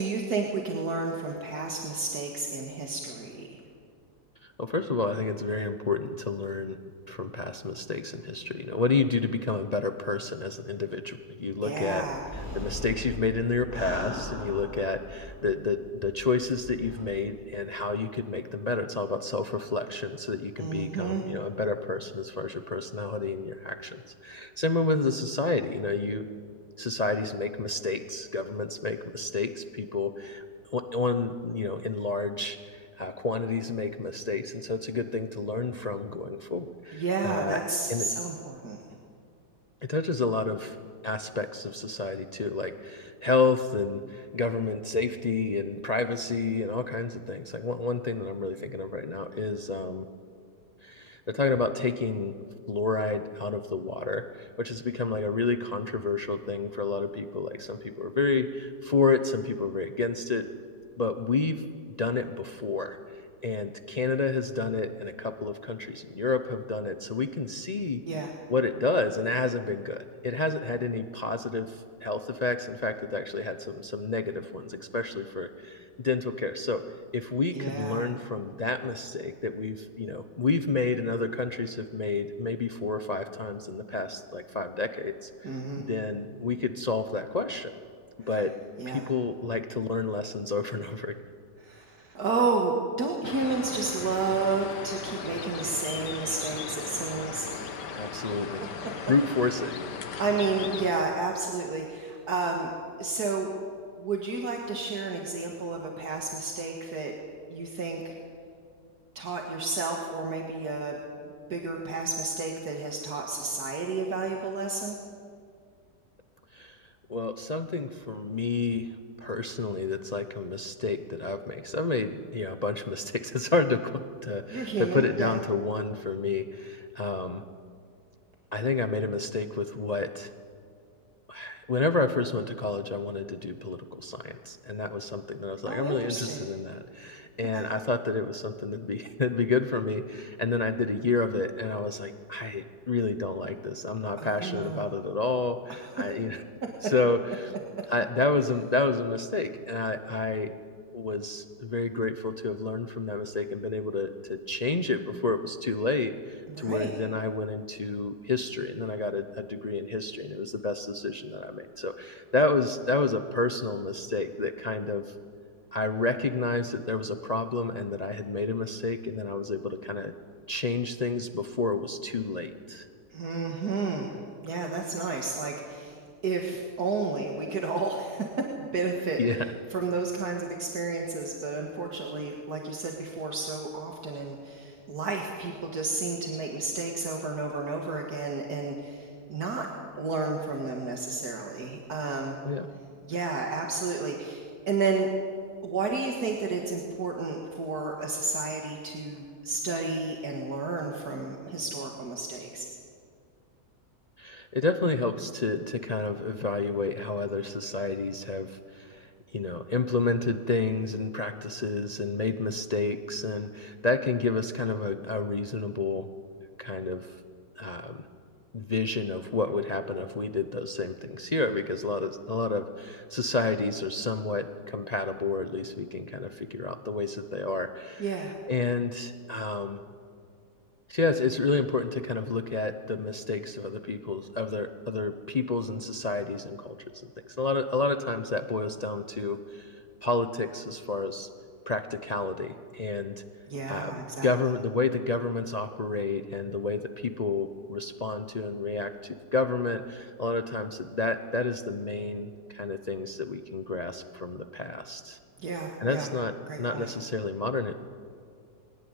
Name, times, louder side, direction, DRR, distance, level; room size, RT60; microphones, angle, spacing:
voice 1, 0.0-3.6 11.6-12.3 20.6-21.2 36.9-38.8 68.1-68.3 77.5-78.1 85.4-85.9 88.2-88.4 88.8-89.1 91.6-97.8 100.2-102.7 103.0-103.5 104.0-107.1 107.5-108.2 109.2-111.0 111.5-115.0 124.5-125.4 135.7-136.5 137.5-137.7 144.2-145.0 146.0-146.1 156.5-156.9 173.1-174.1 174.4-178.3 178.6-189.7 189.9-192.4 193.1-195.1 195.6-202.7 228.0-228.4 243.5-244.3 255.4-256.1 256.5-256.9, right 4 dB, 65° right, 1 dB, 2.2 m, -31 dB
voice 2, 4.4-6.8 7.1-12.0 12.5-26.3 26.8-30.4 30.7-37.6 37.9-38.1 39.9-40.8 41.0-50.1 50.8-52.3 52.7-60.5 61.0-61.6 62.0-68.0 68.5-76.8 77.1-87.7 88.3-88.5 88.9-91.2 97.9-98.6 99.1-99.7 116.5-116.8 117.1-127.4 128.5-130.3 131.3-146.4 146.8-147.5 147.9-150.5 150.9-165.2 165.7-170.1 170.5-172.9 179.2-179.4 192.4-192.7 204.2-216.0 216.6-217.2 217.6-218.0 218.5-228.1 228.5-229.8 230.9-236.8 237.0-237.1 237.4-239.8 240.0-241.3 241.7-243.1 243.7-255.2 255.8-256.3 256.6-257.7, left 3 dB, 45° left, 8 dB, 0.5 m, -30 dB
sound 1, 12.1-15.6 16.0-16.1 16.6-17.0, left 1 dB, 10° right, 7.0 m, -38 dB
sound 2, 93.2-100.9, left 7 dB, 80° left, 1.8 m, -37 dB
21.5 x 17.0 x 9.7 m, 2.2 s
omnidirectional pair, 1.8 m